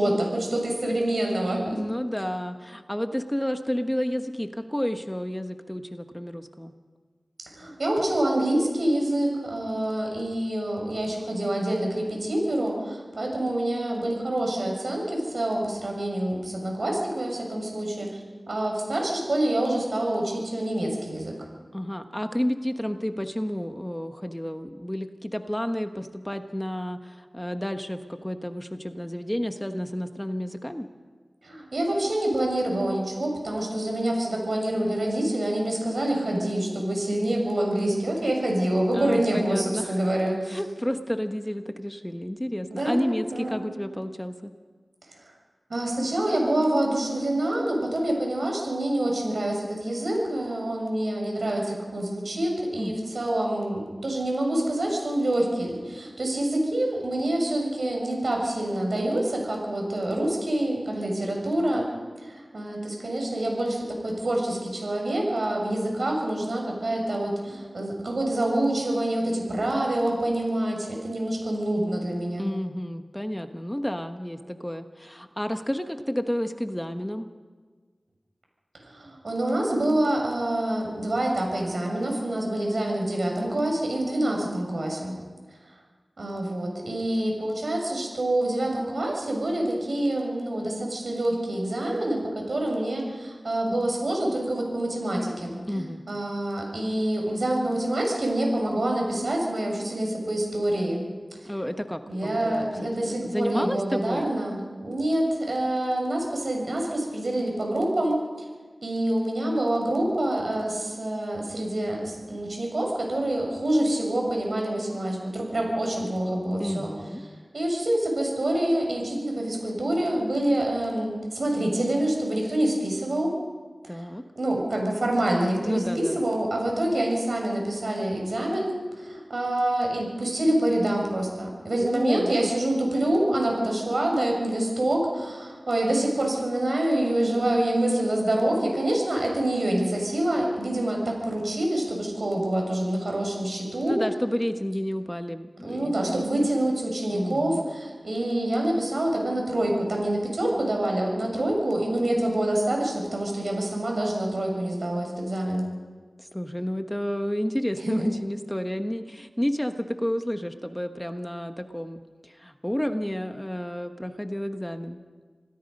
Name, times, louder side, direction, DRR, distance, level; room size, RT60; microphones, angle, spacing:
voice 1, 0.0-1.8 7.5-18.2 18.5-21.3 31.4-40.6 42.7-43.6 45.7-61.9 62.2-72.5 78.8-85.1 86.2-92.2 92.5-101.0 102.1-108.2 108.8-116.9 117.5-123.3 124.3-144.0 145.6-155.6 157.8-158.0 162.9-163.0, right 1 dB, 75° right, 0 dB, 6.4 m, -26 dB
voice 2, 1.7-6.7 21.7-30.9 37.1-37.3 38.9-40.0 40.5-44.5 52.8-53.1 53.5-53.6 72.4-77.3 95.7-96.0 101.4-104.3 116.6-117.2 123.9-124.2 125.6-126.2 131.8-132.3 143.8-146.2 147.1-147.6 156.2-165.0, equal, 10° left, 7 dB, 1.2 m, -31 dB
27.0 x 18.0 x 5.4 m, 1.5 s
wide cardioid pair, 60°, 0 cm